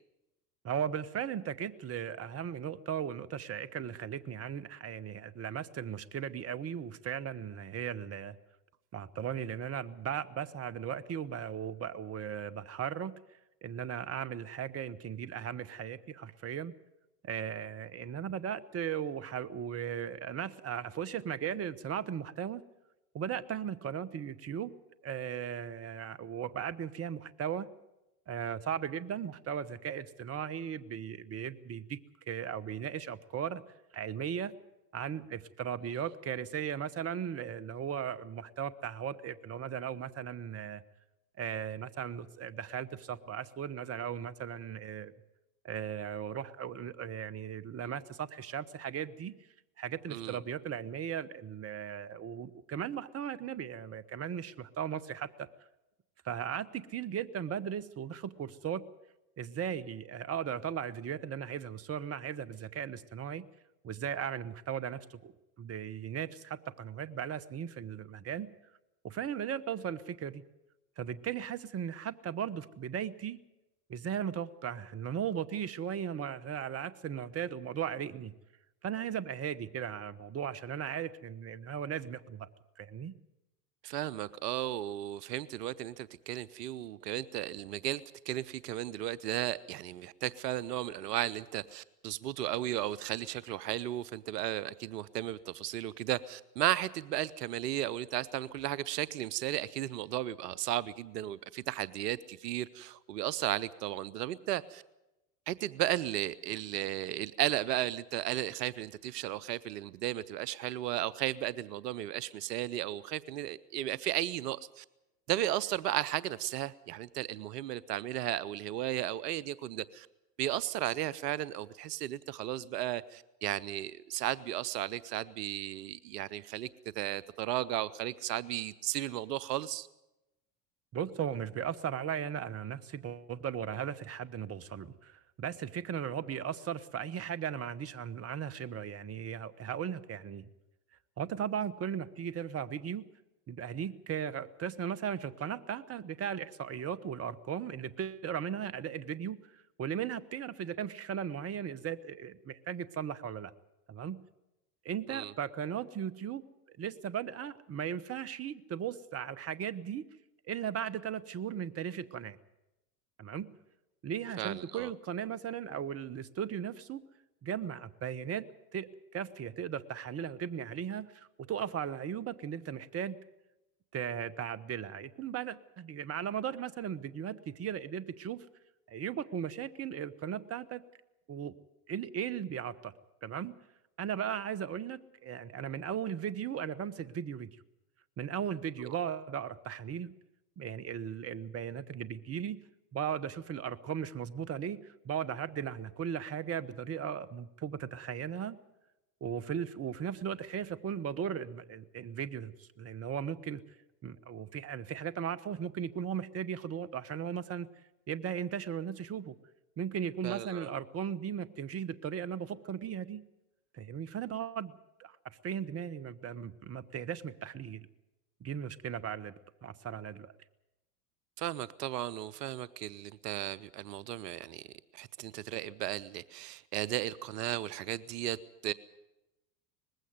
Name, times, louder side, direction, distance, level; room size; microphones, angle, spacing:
voice 1, 0.6-8.4 8.9-13.1 13.6-16.7 17.2-22.6 23.1-24.7 25.0-27.7 28.3-32.0 32.3-33.6 33.9-34.5 34.9-40.8 41.4-45.1 45.6-49.3 49.8-55.5 56.2-58.8 59.4-63.4 63.8-65.3 65.6-68.5 69.0-70.4 71.0-73.4 73.9-78.3 78.8-82.5 82.8-83.1 130.9-140.5 141.2-143.0 143.5-153.5 153.9-154.2 154.8-160.0 160.5-162.4 163.2-163.5 164.0-167.0 167.4-168.5 168.7-173.2 173.9-178.4 178.9-180.8 181.3-181.5 181.9-182.9 183.2-183.5 184.0-187.5 188.2-190.1 190.6-192.6 192.9-198.6 199.2-203.6 204.0-207.7 208.1-209.3 209.8-213.2 213.7-214.7 215.0-215.2 215.4-217.9 218.4-219.3 219.6-220.3, right 9 dB, 30° right, 1.1 m, -37 dB
voice 2, 83.8-104.8 105.5-114.8 115.3-120.1 120.4-126.7 126.9-129.9 155.1-155.3 164.4-164.9 188.8-189.0 210.2-210.7 221.4-224.7 224.9-228.4 228.6-228.7, right 13 dB, 75° right, 0.8 m, -35 dB
20.0 x 15.5 x 9.4 m
hypercardioid pair, 85°, 49 cm